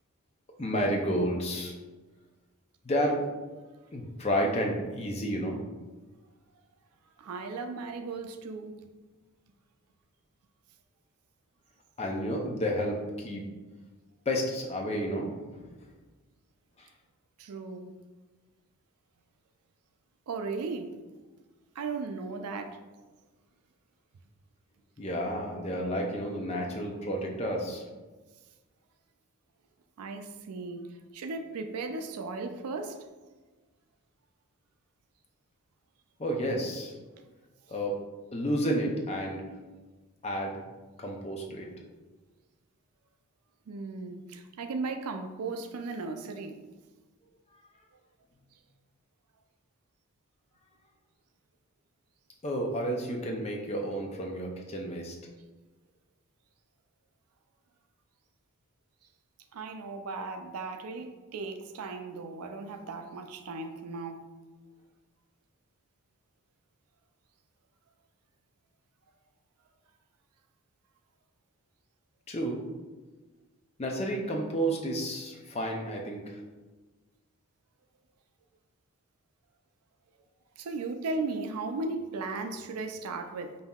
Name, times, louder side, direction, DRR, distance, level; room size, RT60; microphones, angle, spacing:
voice 1, 0.6-1.7 2.8-3.2 3.9-5.6 12.0-13.4 14.3-15.7 16.8-16.9 25.0-27.8 36.2-37.0 37.7-38.0 38.3-39.4 40.2-40.6 41.0-41.7 52.4-55.2 72.3-72.6 73.8-76.4, equal, 30° left, 1 dB, 0.4 m, -31 dB
voice 2, 7.2-8.7 17.4-17.9 20.3-20.9 21.8-22.8 30.0-30.8 31.1-33.0 43.7-46.6 59.5-64.3 80.6-83.6, right 3 dB, 85° right, 7 dB, 0.4 m, -36 dB
5.3 x 2.7 x 2.3 m, 1.3 s
head